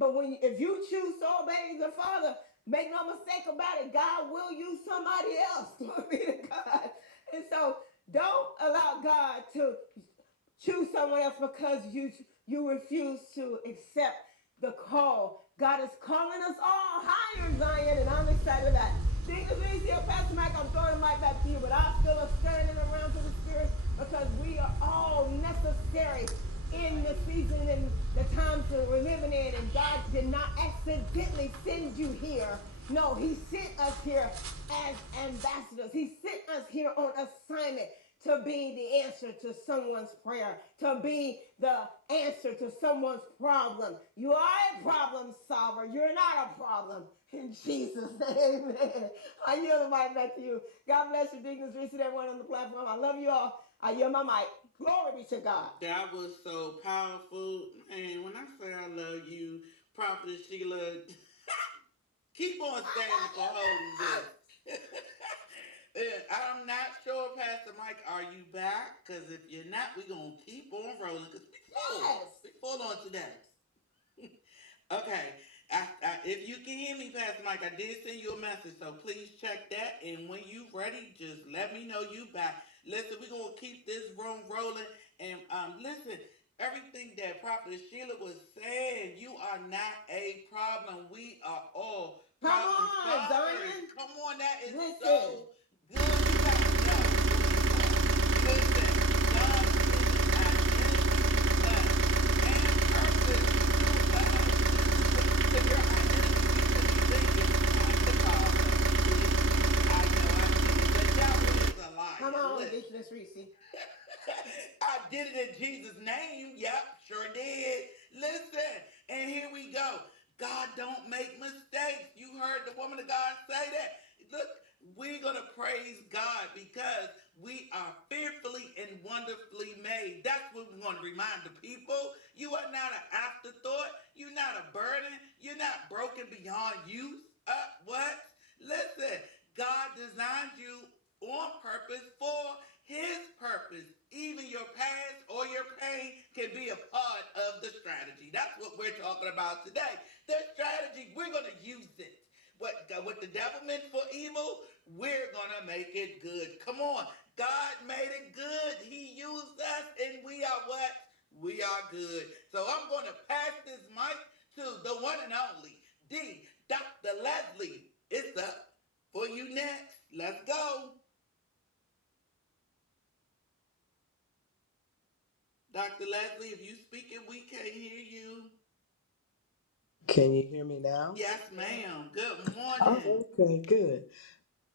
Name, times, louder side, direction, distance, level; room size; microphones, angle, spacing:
voice 1, 0.0-2.4 2.7-7.8 8.1-9.8 10.6-14.2 14.6-15.3 15.6-23.7 24.0-26.3 26.7-34.4 34.7-37.9 38.2-47.0 47.3-50.6 50.9-53.5 53.8-54.5 54.8-55.7 62.8-64.2 71.7-72.2 92.4-93.9 94.7-95.3 112.2-113.5 181.6-181.8, left 3 dB, 45° left, 1.6 m, -31 dB
sound 1, 17.3-35.5, right 1 dB, 85° right, 2.9 m, -33 dB
voice 2, 55.8-61.7 62.3-64.2 64.7-71.4 71.7-72.1 72.6-73.4 74.2-86.2 86.6-92.1 92.5-95.4 95.9-112.7 113.6-120.0 120.4-124.5 124.8-127.1 127.4-137.2 137.5-138.2 138.4-140.9 141.2-143.9 144.1-152.1 152.6-160.9 161.3-164.2 164.6-165.8 166.1-167.8 168.1-168.6 169.1-169.8 170.1-170.9 175.7-178.5 181.1-183.1, left 3 dB, 30° left, 4.4 m, -38 dB
sound 2, 95.9-111.7, right 2 dB, 60° right, 1.4 m, -26 dB
voice 3, 180.1-181.2 182.8-184.4, left 4 dB, 65° left, 0.6 m, -28 dB
21.0 x 8.1 x 5.8 m
head